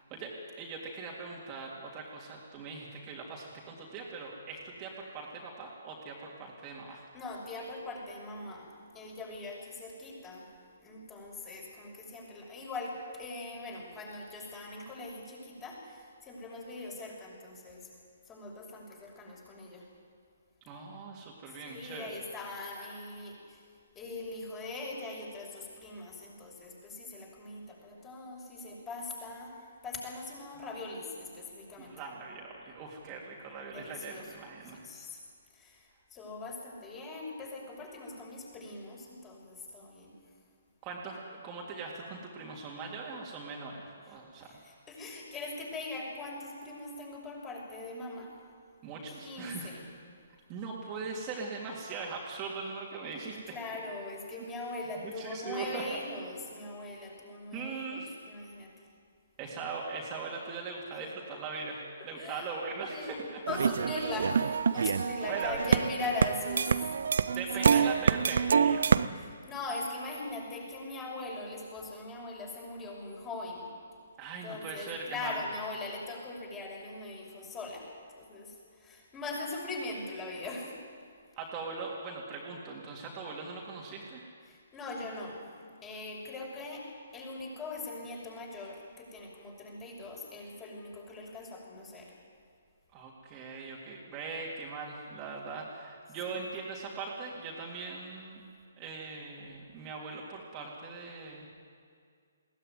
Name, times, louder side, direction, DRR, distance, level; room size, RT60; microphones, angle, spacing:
voice 1, 0.0-7.1 20.7-22.1 31.8-34.8 40.8-44.5 48.8-49.7 50.5-53.6 55.0-55.8 57.5-58.1 59.4-63.4 65.3-65.6 67.3-68.9 74.2-75.4 81.4-84.3 92.9-98.4 98.8-101.5, right 4 dB, 25° right, -3 dB, 3.2 m, -40 dB
voice 2, 7.1-10.5 10.8-17.9 18.3-19.8 21.6-23.6 23.9-32.0 33.7-34.3 34.7-35.2 35.5-40.1 44.4-48.3 49.1-49.9 53.5-58.9 61.0-61.1 62.0-62.5 62.9-63.2 63.5-66.9 67.6-67.7 69.2-73.7 74.4-77.9 78.1-80.8 84.5-85.5 85.8-86.9 87.1-92.1 96.3-96.4, left 2 dB, 20° left, -2 dB, 6.4 m, -41 dB
sound 1, 63.5-69.1, right 6 dB, 65° right, 0.7 m, -27 dB
21.5 x 17.0 x 9.5 m, 2.2 s
figure-of-eight pair, 135°, 0 cm